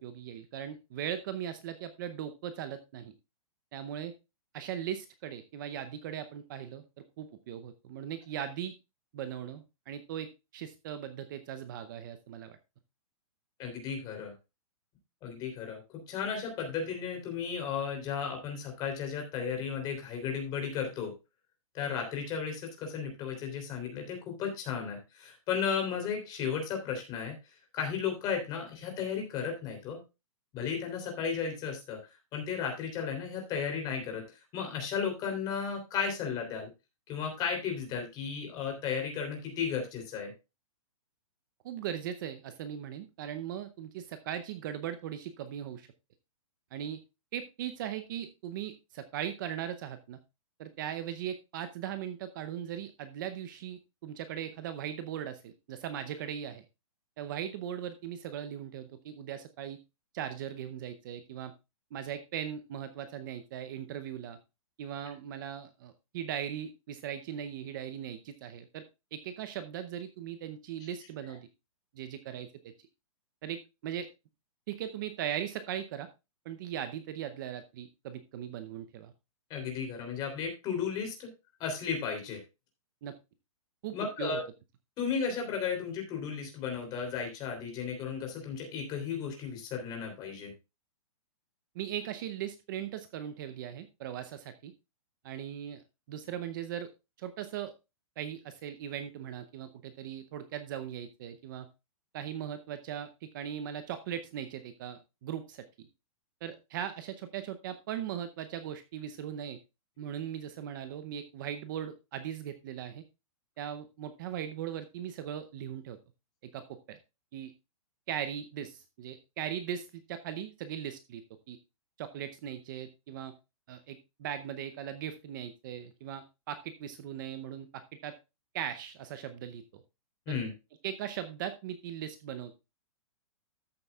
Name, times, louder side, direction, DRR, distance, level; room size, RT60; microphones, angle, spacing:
voice 1, 0.0-3.1 3.7-4.1 4.5-6.8 7.2-8.7 9.1-12.6 41.6-45.9 46.7-47.0 47.3-50.2 50.6-56.6 57.2-59.8 60.1-61.5 61.9-64.4 64.8-68.8 69.1-71.5 71.9-72.7 73.4-74.1 74.7-76.1 76.4-79.1 83.0-83.1 83.8-84.4 91.7-94.7 95.2-95.8 96.1-96.9 97.2-97.7 98.2-101.7 102.1-105.9 106.4-109.6 110.0-113.0 113.6-116.0 116.4-117.0 117.3-117.5 118.1-121.2 121.5-121.6 122.0-123.3 123.7-128.1 128.5-129.8 130.3-130.4 130.8-132.6, right 10 dB, 35° right, 10 dB, 0.7 m, -39 dB
voice 2, 13.6-14.3 15.2-15.8 16.1-21.1 21.7-27.4 27.7-30.0 30.5-32.0 32.3-36.7 37.1-40.3 79.5-81.3 81.6-82.4 83.9-84.4 85.0-90.5 130.3-130.5, left 6 dB, 20° left, 3 dB, 3.3 m, -34 dB
13.5 x 7.9 x 2.4 m, 0.26 s
hypercardioid pair, 165°, 18 cm